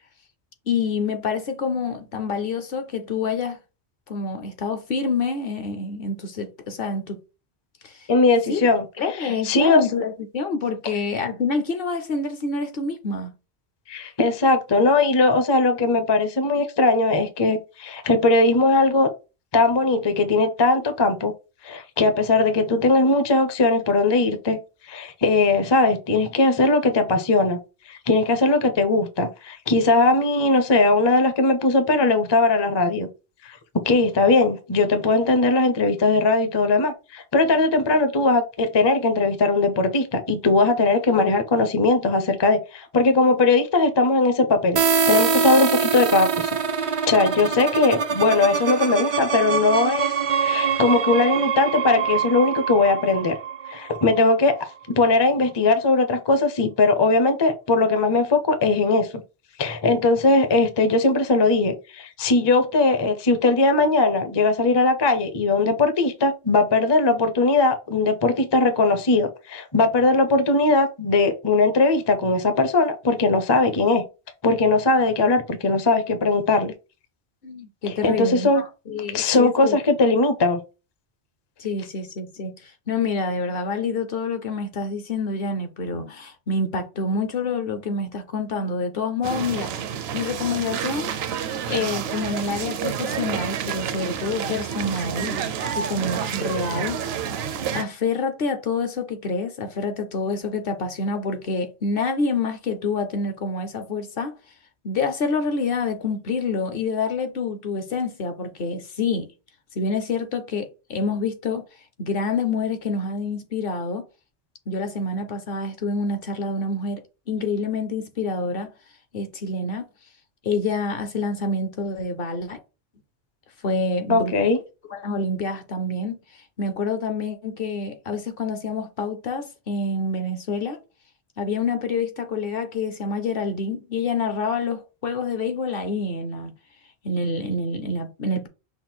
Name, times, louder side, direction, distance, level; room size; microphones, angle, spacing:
voice 1, 0.7-3.6 4.1-7.2 7.8-8.1 8.5-8.6 9.0-13.3 77.4-79.8 81.6-89.7 90.1-91.1 91.7-95.4 95.7-97.0 97.7-104.3 104.8-109.3 109.8-111.7 112.0-114.1 114.7-117.0 117.3-118.7 119.1-119.9 120.4-122.6 123.6-124.3 124.9-126.2 126.6-130.8 131.4-136.5 137.0-138.5, left 4 dB, 60° left, 0.9 m, -27 dB
voice 2, 8.1-8.8 9.4-9.8 13.9-19.1 19.5-21.3 21.6-24.6 24.9-27.6 27.9-33.1 33.4-33.6 33.8-44.8 45.1-46.5 46.8-50.1 50.4-53.3 53.7-54.5 54.9-59.2 59.6-74.0 74.4-76.7 77.9-78.6 79.1-80.6 124.1-124.6, left 3 dB, 30° left, 0.5 m, -19 dB
sound 1, 44.8-54.3, right 6 dB, 50° right, 0.4 m, -24 dB
sound 2, 89.2-97.8, right 8 dB, 70° right, 0.8 m, -29 dB
5.6 x 2.2 x 4.3 m
omnidirectional pair, 1.1 m